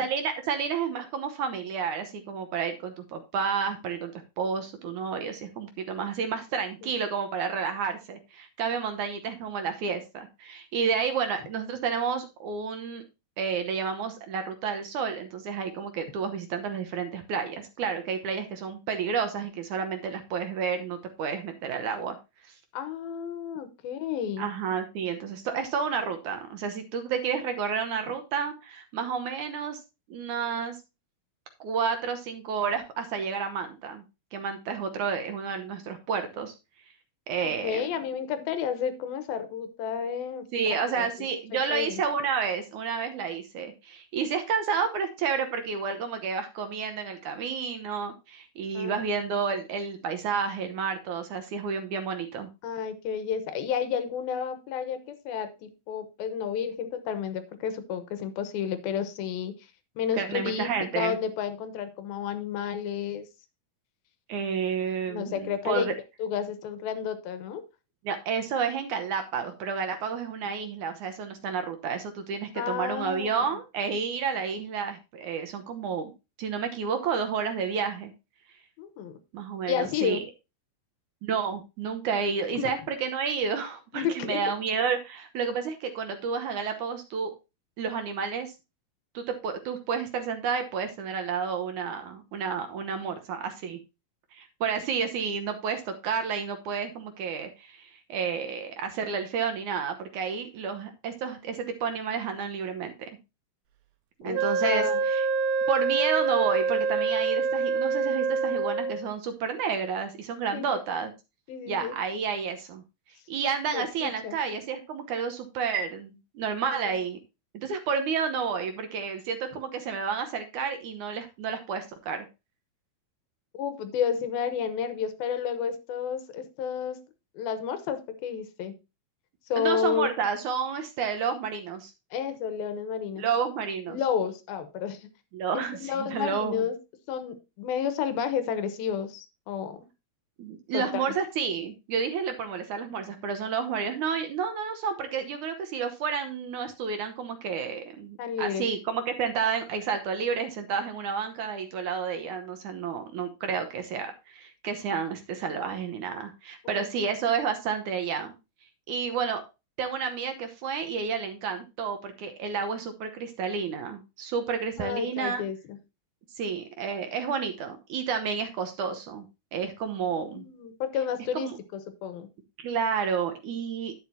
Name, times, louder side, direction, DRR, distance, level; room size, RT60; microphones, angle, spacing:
voice 1, 0.0-13.0 13.4-22.2 24.4-29.8 30.1-30.8 31.6-34.0 34.3-36.5 37.3-37.9 40.5-52.5 60.1-61.2 64.3-66.0 68.0-76.1 76.4-78.1 79.3-80.2 81.2-87.3 87.8-88.5 89.1-93.8 94.3-102.9 104.2-105.2 105.7-111.1 111.7-112.8 113.3-117.2 117.5-122.3 129.6-131.9 133.2-134.0 135.3-136.7 140.4-158.3 158.9-159.4 159.8-165.4 166.4-169.3 169.5-170.4 171.3-171.6 172.6-173.9, right 6 dB, 70° right, 7 dB, 2.2 m, -30 dB
voice 2, 22.7-24.5 37.4-41.1 41.7-42.0 48.7-49.0 52.6-59.5 60.0-63.3 65.1-65.9 66.2-67.6 72.6-73.4 78.8-79.2 79.7-80.2 82.5-82.7 83.9-84.5 104.2-105.0 110.5-110.8 111.5-112.0 113.7-114.4 116.6-117.0 123.5-127.0 127.3-128.7 129.5-130.1 132.1-133.2 133.9-135.1 135.5-136.8 137.1-139.9 140.7-141.0 148.2-148.6 156.6-156.9 164.8-165.8 170.1-172.3, left 8 dB, 85° left, 11 dB, 2.9 m, -31 dB
Wind instrument woodwind instrument, 104.3-109.1, right 5 dB, 85° right, 3.1 m, -26 dB
10.5 x 8.7 x 2.7 m, 0.26 s
omnidirectional pair, 4.2 m